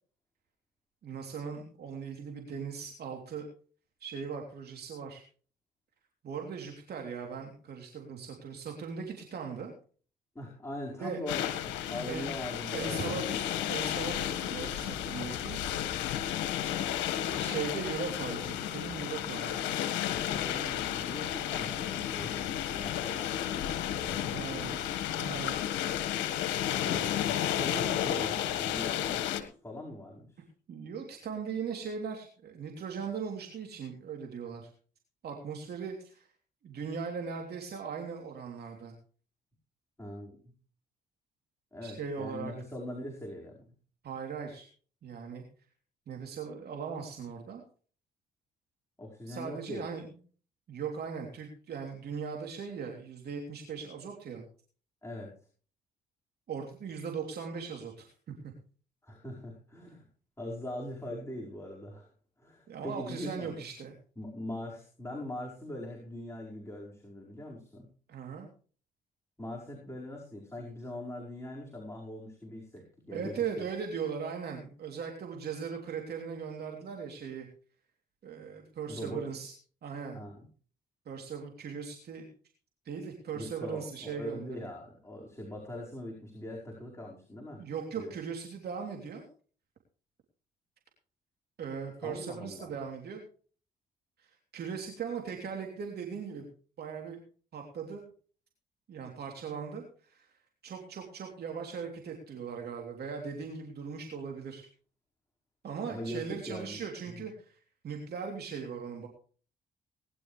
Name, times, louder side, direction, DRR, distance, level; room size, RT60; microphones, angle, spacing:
voice 1, 1.0-3.5 4.0-5.2 6.2-9.7 11.0-11.2 12.1-12.3 12.7-15.6 17.2-19.7 24.3-24.8 25.2-25.6 30.7-34.7 35.2-36.3 36.6-38.9 41.8-42.5 44.0-44.7 45.0-45.4 46.1-47.6 49.3-50.0 50.7-54.4 56.5-58.3 62.7-63.9 68.1-68.5 73.1-77.5 78.2-79.5 79.8-80.2 81.0-82.3 82.8-84.6 87.6-89.2 91.6-93.2 94.2-96.5 96.8-97.2 97.5-98.0 98.9-100.3 100.6-104.7 105.6-107.6 107.8-109.1, right 6 dB, 55° right, 1 dB, 3.2 m, -39 dB
voice 2, 10.3-13.2 20.1-24.9 27.5-30.4 40.0-40.5 41.7-43.6 49.0-50.0 55.0-55.3 59.0-60.1 60.4-62.1 62.4-63.6 64.2-67.9 69.4-73.7 78.9-79.3 80.1-80.4 83.3-87.6 87.9-88.1 92.0-92.7 105.9-106.8 107.0-107.3, left 1 dB, 15° left, -2 dB, 5.0 m, -42 dB
sound 1, 11.3-29.4, left 11 dB, 75° left, 1.6 m, -32 dB
20.5 x 11.5 x 3.3 m, 0.42 s
hypercardioid pair, 50°, 19 cm